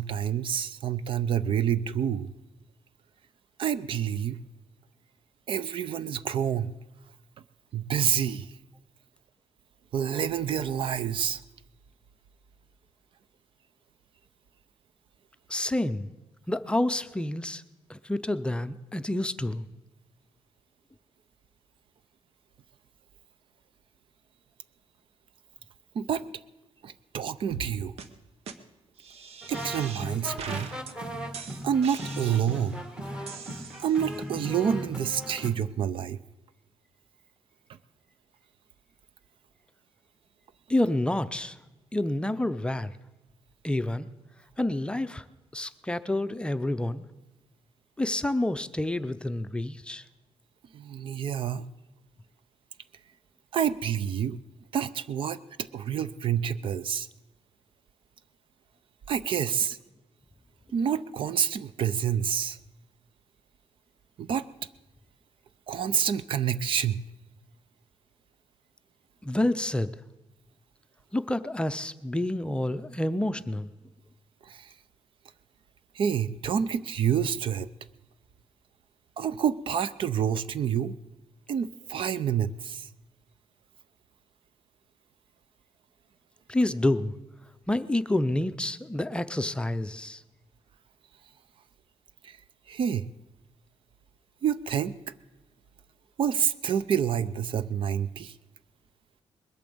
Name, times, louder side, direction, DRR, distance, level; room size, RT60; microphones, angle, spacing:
voice 1, 0.0-2.3 3.6-4.4 5.5-6.7 7.7-8.5 9.9-11.4 25.9-26.2 26.8-27.9 29.5-30.7 31.6-32.8 33.8-36.2 50.7-51.6 53.5-54.4 54.7-55.4 55.7-57.1 59.1-59.8 60.7-62.6 64.2-64.5 65.7-67.0 74.4-74.7 75.9-77.7 79.2-81.0 81.5-82.9 92.2-92.4 92.7-93.1 94.4-95.0 96.2-98.3, right 8 dB, 60° right, 16 dB, 0.6 m, -28 dB
voice 2, 15.5-16.1 16.5-17.6 17.9-19.6 40.7-41.6 41.9-42.9 43.6-44.1 44.6-45.2 45.5-47.1 48.0-50.0 69.2-69.9 71.1-73.7 86.5-87.1 87.7-90.2, left 1 dB, 10° left, 11 dB, 0.5 m, -28 dB
sound 1, 27.5-27.7 28.0-28.1 28.5-28.6 29.0-30.1 30.4-30.9 31.3-32.7 33.3-34.2, right 6 dB, 90° right, 1.0 m, -41 dB
sound 2, 29.4-35.5, equal, 10° right, 1.4 m, -38 dB
21.0 x 8.8 x 7.8 m, 1.0 s
cardioid pair, 125°, 10 cm